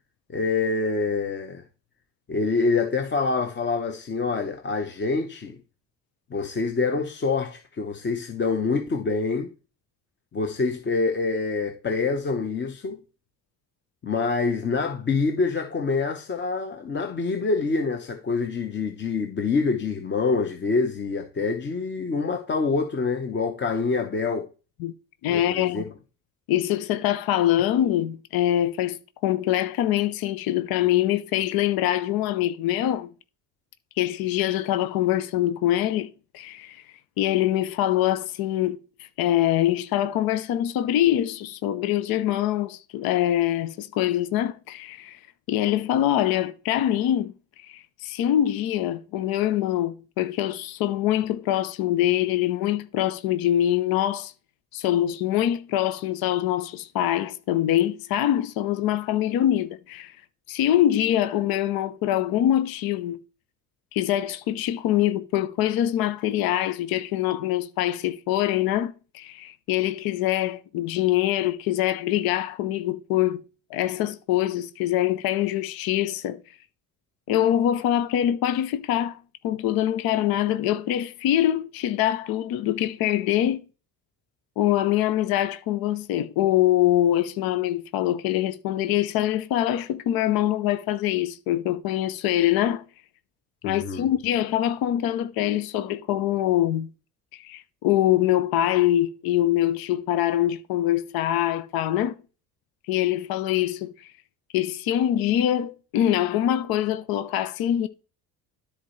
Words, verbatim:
É, ele, ele até falava, falava assim, olha, a gente, vocês deram sorte, porque vocês se dão muito bem, vocês é, é, prezam isso, mas na Bíblia já começa, na Bíblia ali, né? Essa coisa de, de, de briga de irmão, às vezes, e até de um matar o outro, né? Igual Caim e Abel, né? Por É, exemplo. isso que você está falando é, faz completamente sentido para mim e me fez lembrar de um amigo meu, que esses dias eu estava conversando com ele e ele me falou assim, é, a gente estava conversando sobre isso, sobre os irmãos, é, essas coisas, né? E ele falou, olha, para mim, se um dia o meu irmão, porque eu sou muito próximo dele, ele é muito próximo de mim, nós somos muito próximos aos nossos pais também, sabe? Somos uma família unida. Se um dia o meu irmão, por algum motivo, quiser discutir comigo por coisas materiais, o dia que no- meus pais se forem, né? E ele quiser dinheiro, quiser brigar comigo por essas coisas, quiser entrar em justiça, eu vou falar para ele, pode ficar com tudo, eu não quero nada. Eu prefiro te dar tudo do que perder o- a minha amizade com você. O, esse meu amigo falou que ele responderia isso. Aí ele falou, eu acho que o meu irmão não vai fazer isso, porque eu conheço ele, né? Mas se um Uhum. dia eu estava contando para ele sobre como o meu pai e o meu tio pararam de conversar e tal, né? E ele falou isso, que se um dia hum, alguma coisa colocasse em risco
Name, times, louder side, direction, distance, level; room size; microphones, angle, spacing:
voice 1, 0.3-1.6 2.3-5.6 6.3-9.5 10.3-13.0 14.0-24.5 25.3-25.9 93.6-94.1, left 4 dB, 30° left, 0.9 m, -26 dB
voice 2, 25.2-25.8 26.5-33.1 34.0-36.8 37.2-45.2 45.5-47.3 47.7-54.3 54.7-60.1 60.5-63.2 63.9-73.4 73.7-76.4 77.3-79.2 79.4-83.6 84.6-92.8 93.6-96.9 97.3-102.2 102.9-104.1 104.5-107.9, left 12 dB, 80° left, 0.7 m, -24 dB
12.5 x 4.4 x 3.1 m
cardioid pair, 110°, 35 cm